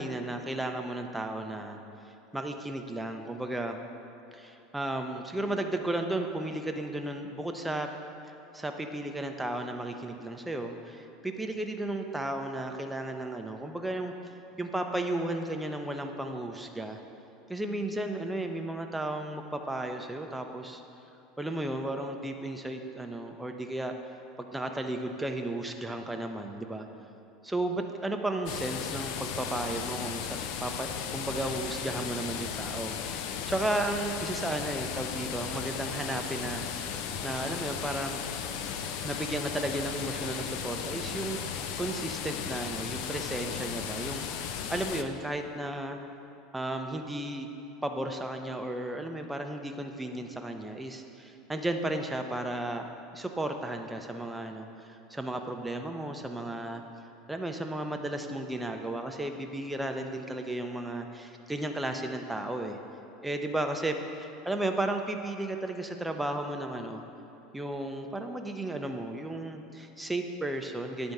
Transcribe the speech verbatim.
na na kailangan mo ng tao na makikinig lang. Kumbaga, um, siguro madagdag ko lang dun, pumili ka din dun nun bukod sa sa pipili ka ng tao na makikinig lang sa'yo, pipili ka din dun ng tao na kailangan ng ano, kumbaga yung yung papayuhan ka niya ng walang panghuhusga. Kasi minsan ano, eh, may mga taong magpapayo sa'yo tapos alam mo yun, parang deep inside ano or di kaya 'pag nakatalikod ka hinuhusgahan ka naman, 'di ba? So, ba't ano pang sense ng pagpapayo mo kung sa papa kumbaga huhusgahan mo naman yung tao. Tsaka ang isa sa ano, eh, tawag dito, ang magandang hanapin na na alam mo yun, parang nabigyan ka talaga ng emosyonal na suporta is yung consistent na ano, yung presensya niya ba, yung alam mo yun, kahit na um, hindi pabor sa kanya or alam mo yun, parang hindi convenient sa kanya is nandyan pa rin siya para suportahan ka sa mga ano, sa mga problema mo, sa mga alam mo yun, sa mga madalas mong ginagawa kasi bibihira lang din talaga yung mga ganyang klase ng tao eh. Eh 'di ba kasi alam mo yun, parang pipili ka talaga sa trabaho mo ng ano, yung parang magiging ano mo, yung safe person ganyan.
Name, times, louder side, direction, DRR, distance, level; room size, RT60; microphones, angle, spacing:
voice 1, 0.0-1.8 2.0-3.8 4.3-7.9 8.5-17.0 17.5-20.8 21.4-23.9 24.4-26.9 27.4-36.6 37.2-38.2 39.0-46.0 46.5-47.5 47.8-52.9 53.1-56.8 57.3-62.8 63.2-67.0 67.5-71.1, right 1 dB, 5° right, 4 dB, 0.5 m, -34 dB
sound 1, 28.5-45.0, left 7 dB, 65° left, 0.4 m, -36 dB
8.9 x 3.5 x 5.3 m, 2.8 s
supercardioid pair, 120°, 0 cm